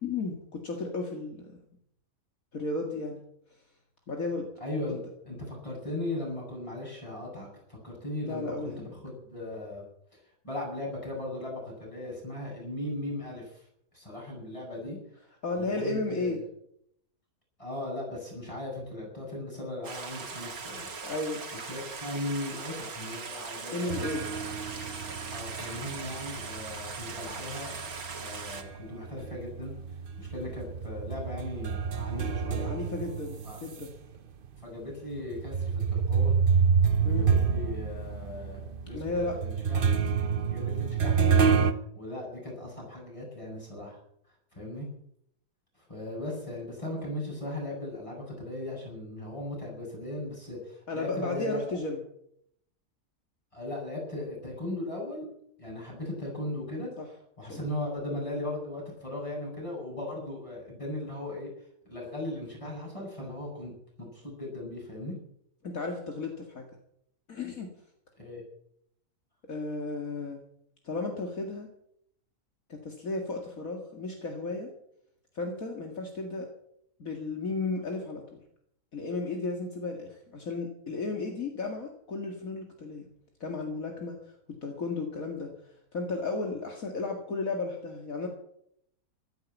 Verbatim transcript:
كنت شاطر قوي في ال- في الرياضات دي يعني. بعدين قلت ايوه، انت قلت انت فكرتني لما كنت، معلش هقطعك، فكرتني لا لا لما كنت ولا باخد آه، بلعب لعبه كده برضه، لعبه قتاليه اسمها الميم ميم الف. الصراحه اللعبه دي اه اللي هي الام ام بجد. اي. اه لا، بس مش عارف انت لعبتها فين، بس انا بلعبها عندي في مصر يعني. ايوه بس هي اسمها ميم ميم الف، عشان هي ام ام اي. عجباني. اه فالمهم يعني آه، كنت بلعبها. آه، كنت محترف فيها جدا. المشكله إن كانت آه، لعبه يعني عنيفه شويه. عنيفه جدا ف- جدا. فجابت لي كسر في الترقوة، مم. وجابت لي آه، ما هي اسمه ده لا. انشكاح. جابت لي انشكاح. ولا دي كانت اصعب حاجه جات لي يعني الصراحه، فاهمني. فبس يعني، بس انا ما كملتش الصراحه لعب الالعاب القتاليه دي عشان هو متعب جسديا بس. انا لعبت ب- بعديها رحت بعديها. جيم. آه، لا، لعبت التايكوندو الاول. يعني حبيت التايكوندو وكده. صح وحسيت ان عشان هو ده ملالي لي وقت وقت الفراغ يعني وكده، وبرضه آه، اداني اللي هو ايه، لغالي الانشكاح اللي حصل، فاللي هو كنت مبسوط جدا بيه، فاهمني. انت عارف انت غلطت في حاجه. إيه. آه، طالما انت واخدها كتسليه في وقت فراغ مش كهوايه، فانت ما ينفعش تبدا بالميم ميم الف على طول. الام ام اي دي لازم تسيبها للاخر، عشان الام ام اي دي جامعه كل الفنون القتاليه، جامعه الملاكمه والتايكوندو والكلام ده. فانت الاول احسن العب كل لعبه لوحدها يعني.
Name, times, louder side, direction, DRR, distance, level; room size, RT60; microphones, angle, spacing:
voice 1, 0.0-1.6 2.5-3.2 4.1-4.5 8.2-8.9 15.4-16.4 21.0-21.4 23.7-24.2 32.6-33.9 37.0-37.3 38.9-39.4 50.9-52.0 57.0-57.1 57.5-57.6 65.6-66.6 67.3-67.7 69.5-70.4 70.8-71.7 72.7-74.7 75.3-76.5 77.0-78.4 78.9-83.1 83.4-84.2 84.5-85.5 85.9-88.3, left 3 dB, 60° left, 2 dB, 2.5 m, -34 dB
voice 2, 4.6-9.8 10.4-13.7 13.9-15.0 15.5-16.4 17.6-20.9 21.7-24.2 25.3-29.8 30.2-32.7 33.4-33.6 34.6-36.3 37.1-39.8 40.5-44.0 44.5-44.9 45.8-51.6 53.5-55.3 55.6-56.9 57.4-61.5 61.9-63.7 64.0-65.1 68.2-68.4, left 1 dB, 20° left, -2 dB, 8.1 m, -38 dB
Stream, 19.8-28.6, right 4 dB, 70° right, 2.3 m, -40 dB
handrail close, 23.9-28.9 29.2-33.8 34.4-34.5 35.3-41.7, right 6 dB, 45° right, 0.9 m, -27 dB
14.5 x 13.0 x 7.2 m, 0.71 s
omnidirectional pair, 1.6 m